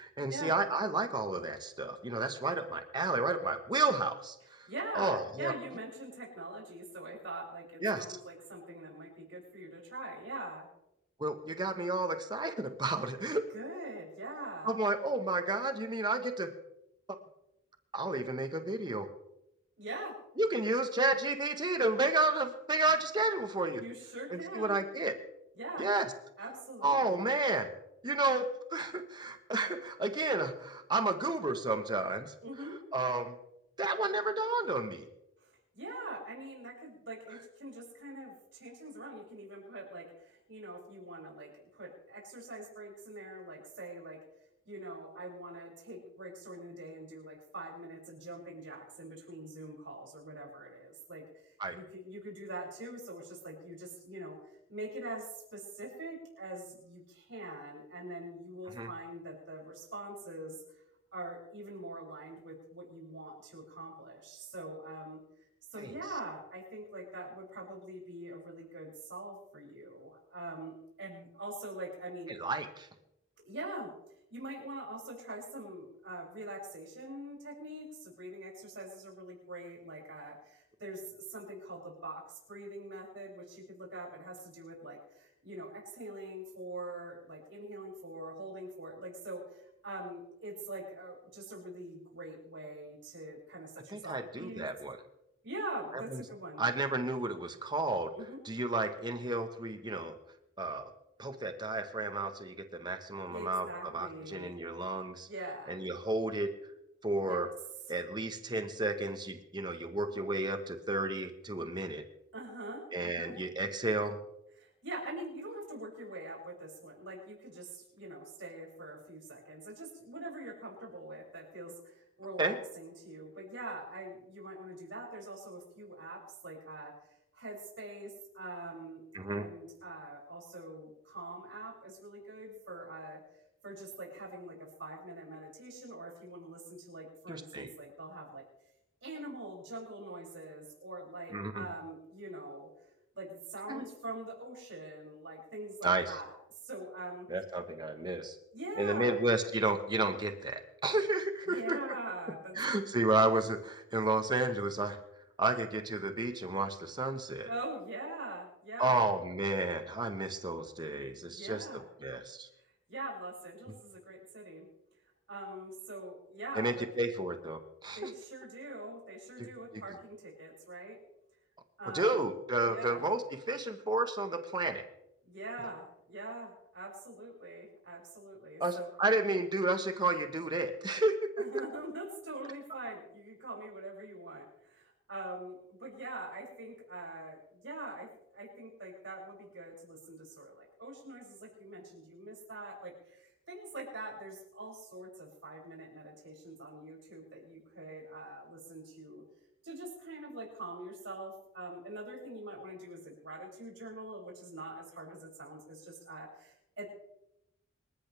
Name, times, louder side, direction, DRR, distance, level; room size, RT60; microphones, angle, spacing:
voice 1, 0.0-4.7 4.9-5.5 7.8-8.0 11.2-13.4 14.6-16.5 17.9-19.1 20.4-23.8 24.3-25.2 25.8-26.1 26.8-27.7 28.0-32.3 32.9-33.4 33.8-35.1 51.6-51.8 58.7-58.9 65.8-65.9 72.3-72.9 93.9-95.0 95.9-96.2 96.6-98.1 98.4-100.2 100.6-100.9 101.2-105.3 105.7-106.5 107.0-107.5 107.9-112.0 112.9-114.2 122.4-122.6 129.1-129.5 137.3-137.7 141.3-141.6 143.7-143.8 145.8-146.1 147.3-148.4 148.8-151.8 152.5-155.0 155.4-157.5 158.8-161.7 162.0-162.5 166.5-168.1 169.7-169.8 171.9-173.2 173.5-174.8 178.6-181.4, right 2 dB, 25° right, 8 dB, 1.4 m, -32 dB
voice 2, 4.7-10.7 13.5-14.8 19.8-20.2 23.7-24.8 25.5-25.9 26.4-27.3 32.4-32.8 35.4-44.2 44.7-54.4 54.7-60.6 61.1-65.2 65.7-72.3 73.4-73.9 74.3-94.7 95.4-96.6 98.1-98.4 103.3-104.5 105.3-105.8 107.2-107.4 107.9-108.0 112.3-113.4 114.6-126.9 127.3-133.2 133.6-138.4 139.0-142.7 143.2-146.3 146.6-147.3 148.5-149.2 151.5-152.6 157.5-159.1 161.3-161.9 162.9-164.7 165.3-166.9 167.9-171.0 171.8-172.3 172.7-173.0 175.2-178.9 181.4-199.2 199.6-206.9, right 2 dB, 80° right, -3 dB, 7.2 m, -44 dB
26.0 x 14.0 x 3.5 m, 0.85 s
head